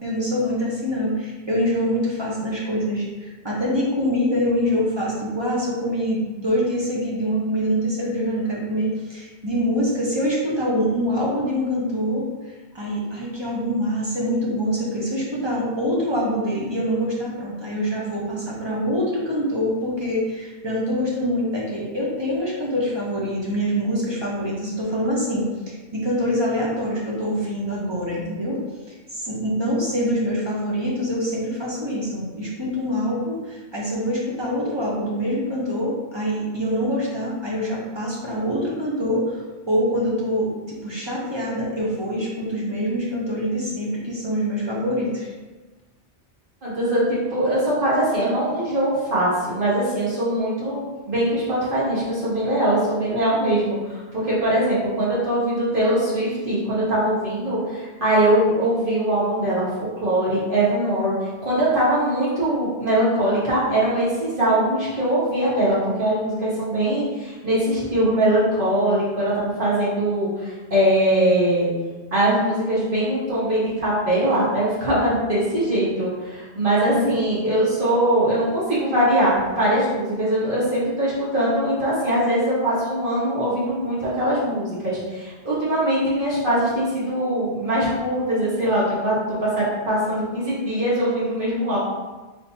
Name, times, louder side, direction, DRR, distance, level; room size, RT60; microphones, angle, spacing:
voice 1, 0.0-12.2 12.7-28.6 28.9-45.3 76.9-77.1, equal, 25° right, -5 dB, 0.8 m, -25 dB
voice 2, 46.6-61.2 61.4-71.7 72.1-91.8, right 1 dB, 50° right, -8 dB, 1.6 m, -22 dB
3.9 x 3.6 x 2.8 m, 1.2 s
omnidirectional pair, 1.2 m